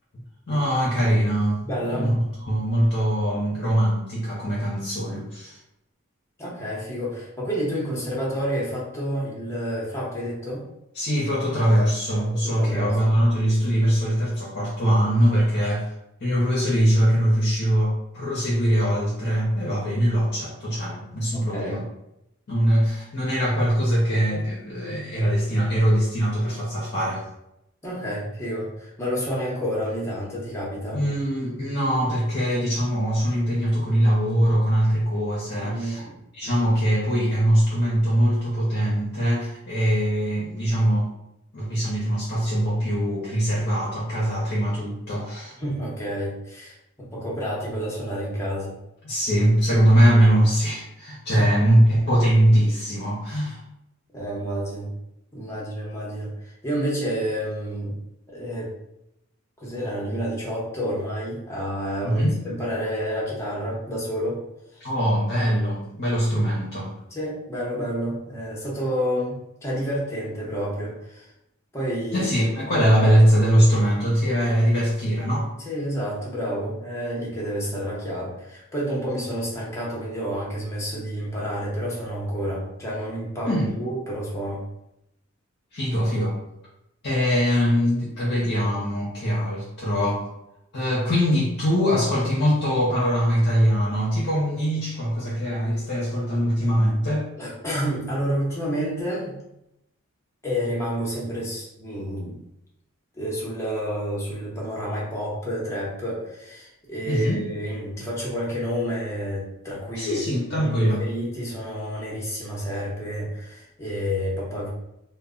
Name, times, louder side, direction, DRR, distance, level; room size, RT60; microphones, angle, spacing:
voice 1, 0.5-5.6 10.9-15.9 16.2-21.8 22.5-27.2 30.9-36.1 36.3-41.1 41.5-45.6 49.0-53.6 62.0-62.4 64.8-66.9 72.1-75.6 83.4-83.7 85.7-86.4 87.0-90.2 90.7-97.2 107.0-107.4 110.0-111.0, equal, 50° left, -5 dB, 0.6 m, -22 dB
voice 2, 1.6-2.1 6.4-10.6 12.3-13.0 21.3-21.9 27.8-31.0 35.6-36.1 45.6-48.7 51.3-51.5 54.1-54.9 55.3-58.0 58.3-58.7 59.6-64.4 64.7-64.8 67.1-71.3 71.7-72.3 75.6-84.6 97.4-99.4 100.4-102.4 103.1-114.7, equal, 15° left, -6 dB, 0.7 m, -29 dB
2.1 x 2.1 x 3.6 m, 0.84 s
head